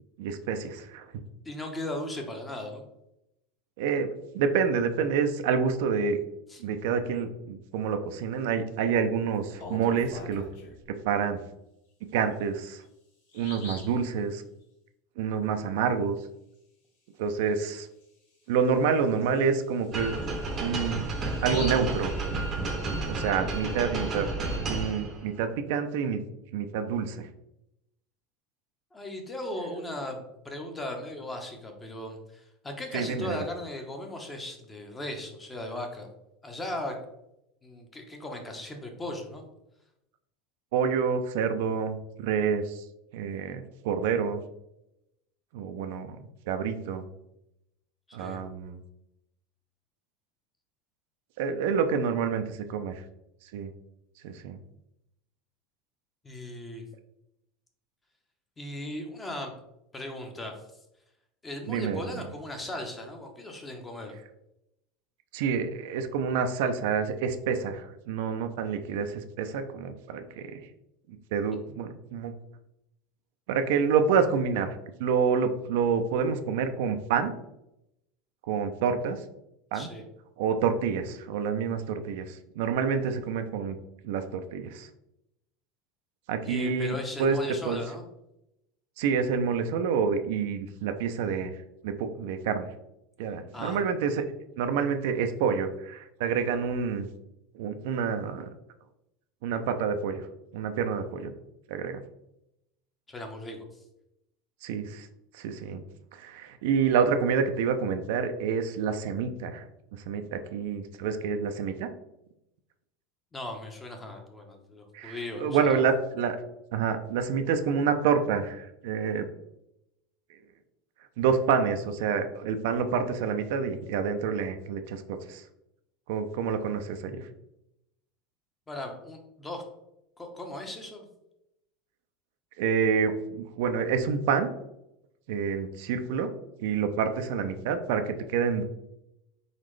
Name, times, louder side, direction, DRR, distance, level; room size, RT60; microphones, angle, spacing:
voice 1, 0.2-1.1 3.8-6.2 6.6-10.5 10.9-11.4 12.1-12.8 13.3-14.4 15.2-16.2 17.2-17.9 18.5-21.1 21.4-22.1 23.1-24.3 24.7-26.2 26.5-27.3 32.9-33.5 40.7-42.8 43.1-44.4 45.5-46.2 46.5-47.0 48.1-48.8 51.4-53.0 53.5-53.7 54.2-54.6 61.7-62.2 65.3-70.7 71.3-72.3 73.5-74.7 75.0-77.3 78.5-79.2 79.7-79.9 80.4-83.8 84.0-84.9 86.3-87.4 87.6-87.8 89.0-91.6 91.8-92.7 93.2-94.2 94.6-97.1 97.5-98.5 99.4-100.2 100.5-101.3 101.7-102.0 104.6-105.1 105.3-105.8 106.1-109.7 109.9-111.9 114.9-116.4 116.7-119.3 121.2-125.4 126.1-127.3 132.6-134.5 135.3-136.3 136.6-138.6, right 6 dB, 70° right, 8 dB, 0.5 m, -28 dB
voice 2, 1.4-2.8 6.5-6.6 28.9-36.1 36.4-37.0 37.6-39.4 48.1-48.4 56.2-56.8 58.6-59.5 59.9-60.6 61.4-64.1 79.7-80.0 86.4-88.1 93.5-93.8 103.1-103.6 113.3-115.8 128.7-129.6 130.2-131.1, left 1 dB, 15° left, 3 dB, 0.8 m, -37 dB
Bird vocalization bird call bird song, 9.4-10.8 12.3-12.4 12.8-12.9 13.3-14.0 17.5-17.6 18.0-18.1 18.6-22.9, left 3 dB, 80° left, 1.6 m, -45 dB
sound 1, 19.9-25.3, right 3 dB, 30° right, 0.7 m, -31 dB
4.1 x 4.0 x 3.2 m, 0.85 s
supercardioid pair, 150°, 0 cm